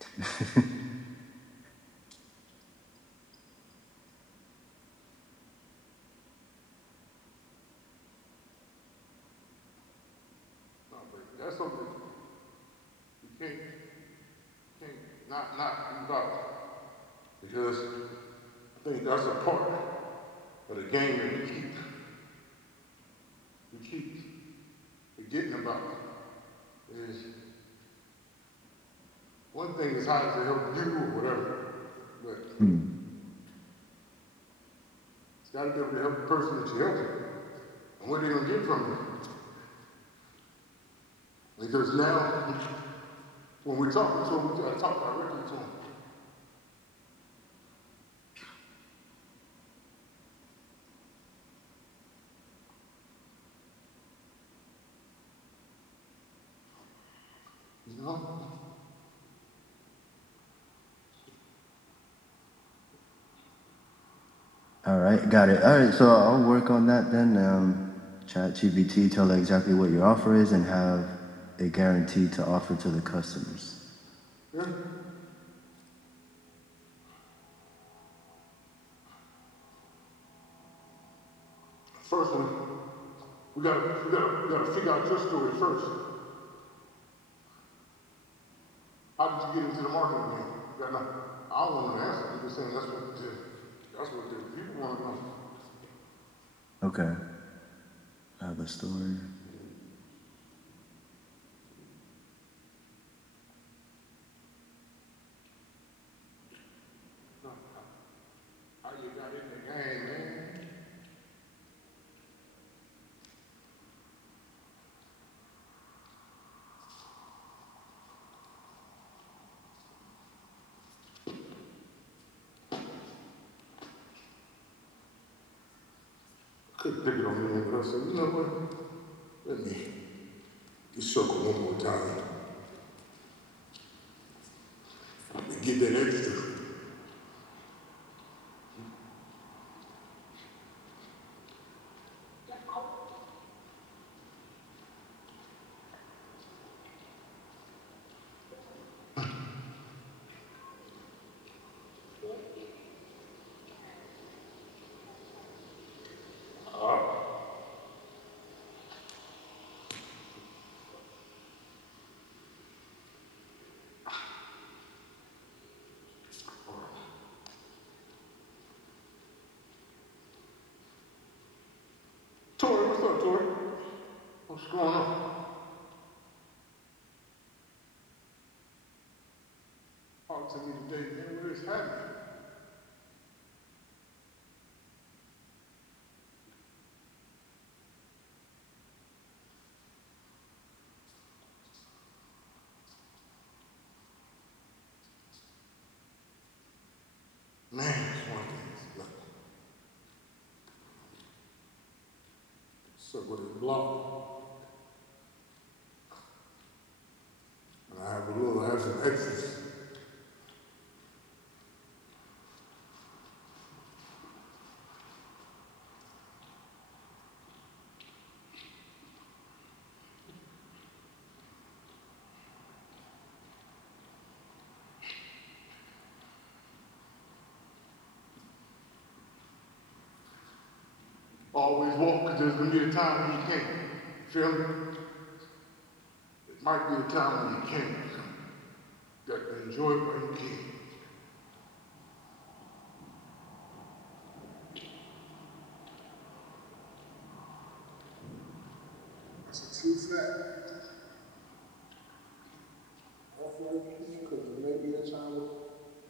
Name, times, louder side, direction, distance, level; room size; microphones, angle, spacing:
voice 1, 0.0-0.7 32.6-32.9 48.4-48.5 64.8-67.8 68.3-71.1 71.6-73.7 96.8-97.2 98.4-99.3, equal, 5° left, 0.8 m, -24 dB
voice 2, 10.9-11.9 13.4-13.6 14.8-15.0 15.3-16.3 17.4-17.9 18.8-19.8 20.7-21.9 23.7-24.1 25.2-26.0 26.9-27.3 29.5-31.5 32.2-32.4 35.5-37.1 38.0-39.1 39.6-39.7 41.6-42.7 43.6-45.7 56.7-56.9 57.9-58.5 64.0-64.2 74.5-74.7 75.7-75.8 77.1-77.2 77.8-78.4 79.1-79.2 79.7-79.8 80.5-80.7 81.0-81.1 81.5-82.6 83.2-85.9 89.2-90.5 90.8-91.0 91.5-93.4 93.9-95.2 99.4-99.7 107.4-107.8 108.8-110.6 115.9-116.0 116.7-118.7 119.1-119.4 122.7-123.2 124.1-124.2 126.7-128.5 129.4-129.9 130.9-132.2 132.5-132.8 133.1-133.4 133.7-162.1 162.4-162.8 163.2-164.9 165.7-167.1 168.1-168.2 172.6-173.5 173.8-173.9 174.5-175.2 180.3-182.0 197.7-199.1 200.8-200.9 203.0-203.8 206.1-206.2 207.9-209.6 212.2-212.6 212.9-215.5 215.8-216.6 216.9-217.1 217.4-217.6 218.1-218.2 218.5-218.7 220.0-220.1 220.7-220.9 221.9-222.0 222.3-223.6 224.0-224.2 224.6-225.2 225.7-226.4 227.3-227.4 229.4-229.5 230.2-230.6 231.0-231.1 231.4-233.7 234.3-234.6 236.5-238.3 239.3-240.7 241.4-249.7 250.8-250.9 251.3-251.6 252.1-252.2, left 1 dB, 25° left, 3.7 m, -35 dB
voice 3, 249.4-250.3 253.3-255.4, right 1 dB, 60° right, 3.8 m, -35 dB
29.0 x 23.0 x 6.6 m
head